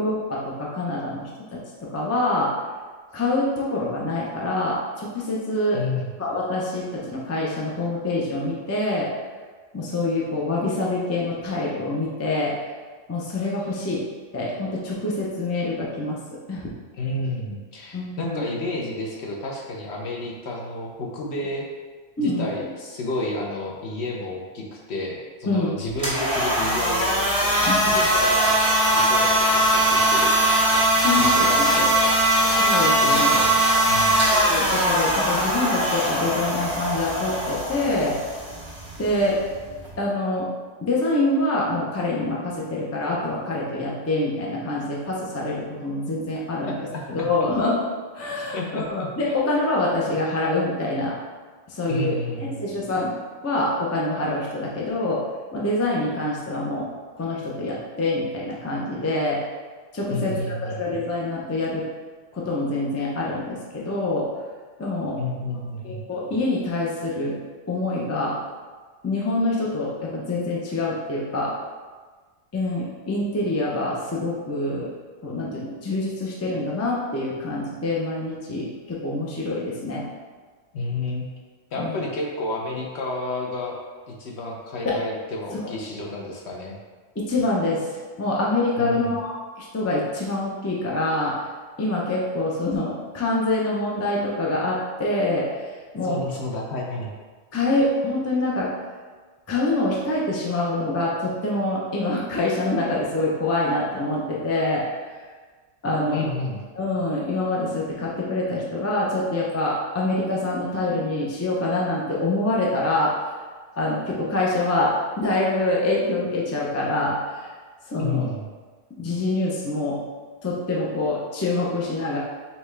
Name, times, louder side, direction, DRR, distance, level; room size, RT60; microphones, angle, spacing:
voice 1, 0.0-2.6 3.1-5.8 6.2-9.1 9.7-12.6 13.1-14.0 14.3-16.2 16.5-16.7 17.9-18.4 22.2-22.5 25.5-25.7 27.7-28.1 31.0-31.7 32.4-33.3 34.3-38.2 39.0-39.4 40.0-40.5 40.8-46.7 47.1-47.8 48.1-51.2 51.7-53.1 53.4-55.3 55.5-56.9 57.2-59.5 59.9-61.9 62.3-64.3 64.8-65.2 65.8-67.4 67.7-68.4 69.0-71.5 72.5-74.9 75.2-80.1 81.8-82.0 84.8-85.0 85.5-85.6 87.2-87.9 88.2-91.4 91.8-96.2 97.5-98.7 99.5-104.8 105.8-106.2 106.7-113.2 113.7-117.4 117.9-118.3 119.0-120.0 120.4-122.2, left 2 dB, 20° left, -4 dB, 0.4 m, -25 dB
voice 2, 5.7-6.1 17.0-21.7 22.2-28.5 28.9-30.3 31.2-32.0 33.0-33.6 33.9-34.3 46.6-47.3 48.5-48.8 51.9-52.6 60.1-60.8 65.2-66.0 80.7-81.3 81.7-83.8 84.1-86.8 88.8-89.1 96.0-97.1 106.1-106.6 118.0-118.4, left 2 dB, 65° left, -2 dB, 0.9 m, -30 dB
sound 1, 25.9-39.9, right 1 dB, 30° right, 1.6 m, -21 dB
5.3 x 2.3 x 3.2 m, 1.4 s
omnidirectional pair, 1.3 m